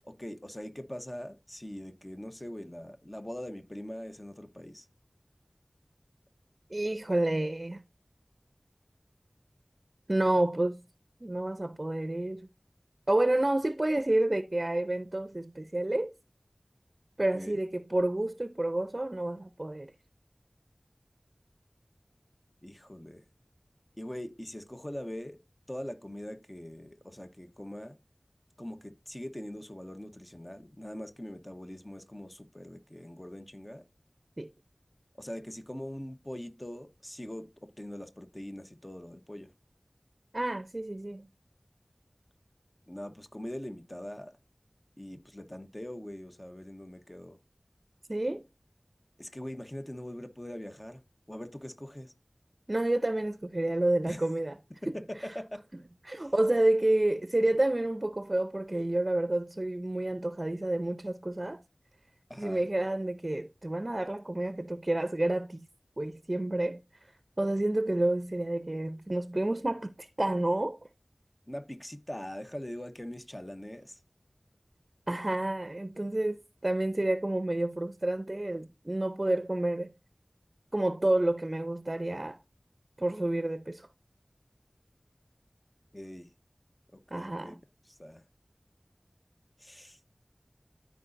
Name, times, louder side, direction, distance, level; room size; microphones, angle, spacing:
voice 1, 0.0-4.9 17.3-17.6 22.6-23.2 24.0-25.4 25.7-28.0 28.6-33.8 35.2-37.5 37.8-39.5 42.9-44.3 45.0-47.4 49.2-51.0 51.3-52.1 54.1-54.2 55.2-55.6 56.1-56.3 62.3-62.6 71.5-74.0 85.9-86.3 86.9-87.5 87.9-88.2 89.6-90.0, left 1 dB, 25° left, 1.0 m, -42 dB
voice 2, 6.7-7.8 10.1-10.8 11.2-12.5 13.1-16.1 17.2-19.9 34.4-34.5 40.3-41.3 48.1-48.4 52.7-54.6 54.9-55.0 56.0-61.6 62.4-65.7 66.0-66.8 67.4-70.8 75.1-79.9 80.7-82.4 83.0-83.9 87.1-87.6, right 1 dB, 45° right, 0.6 m, -29 dB
14.0 x 4.8 x 2.6 m
wide cardioid pair, 45°, 0 cm